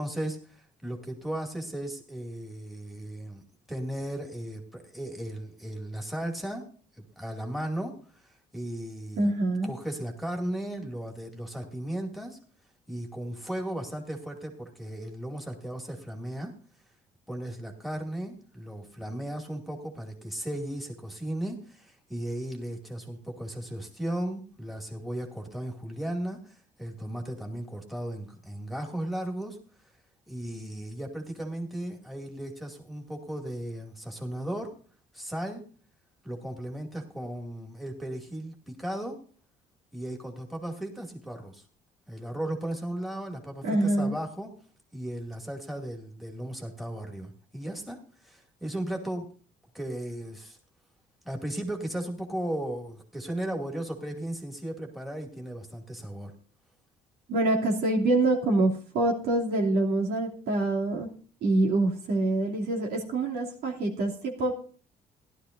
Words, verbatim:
Entonces, lo que tú haces es eh, tener eh, el, el, la salsa a la mano y uh-huh. coges la carne, lo, de, lo salpimientas y con fuego bastante fuerte porque el lomo salteado se flamea. Pones la carne, lo flameas un poco para que selle y se cocine y de ahí le echas un poco de salsa de ostión, la cebolla cortada en juliana, el tomate también cortado en, en gajos largos y ya prácticamente ahí le echas un poco de sazonador, sal, lo complementas con el perejil picado y ahí con tus papas fritas y tu arroz. El arroz lo pones a un lado, las papas fritas uh-huh. abajo y la salsa del, del lomo saltado arriba. Y ya está. Es un plato que es, al principio quizás un poco que suene laborioso, pero es bien sencillo de preparar y tiene bastante sabor. Bueno, acá estoy viendo como fotos del lomo saltado y uff, se ve delicioso. Es como unas fajitas tipo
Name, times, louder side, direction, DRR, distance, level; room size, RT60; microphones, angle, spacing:
voice 1, 0.0-3.4 3.7-6.7 7.0-9.3 9.6-12.4 12.9-16.5 17.3-29.6 30.3-34.7 35.1-35.6 36.2-39.2 39.9-41.6 42.1-44.5 44.9-49.3 49.7-50.6 51.2-56.3, right 1 dB, ahead, 1 dB, 2.4 m, -36 dB
voice 2, 9.2-9.7 43.6-44.1 57.3-61.1 61.4-64.5, right 2 dB, 70° right, -1 dB, 2.8 m, -25 dB
16.5 x 12.0 x 2.6 m, 0.42 s
cardioid pair, 110°, 17 cm